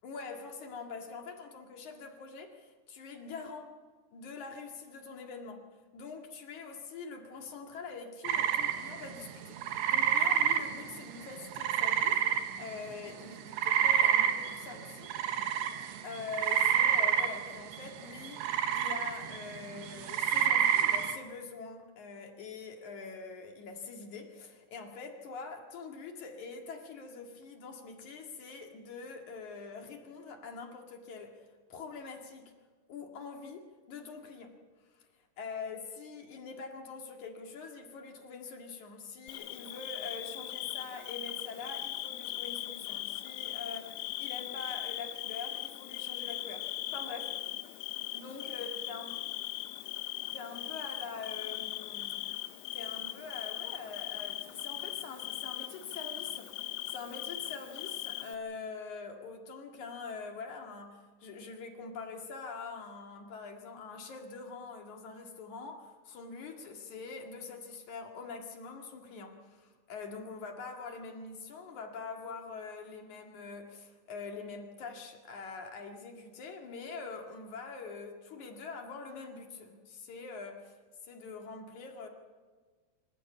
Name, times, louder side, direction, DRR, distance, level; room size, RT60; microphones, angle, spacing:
voice 1, 0.0-3.7 4.1-5.6 5.9-15.1 16.0-31.3 31.7-32.5 32.9-34.5 34.9-35.0 35.4-46.6 46.9-47.3 48.1-49.1 50.3-52.3 52.7-56.5 56.9-80.8 81.0-82.1, left 4 dB, 50° left, 2 dB, 3.0 m, -44 dB
sound 1, 8.2-12.9 13.2-21.2, right 9 dB, 80° right, 3.4 m, -29 dB
Bird / Cricket, 39.3-58.4, left 15 dB, 80° left, 2.9 m, -39 dB
25.5 x 15.0 x 8.4 m, 1.4 s
omnidirectional pair, 4.9 m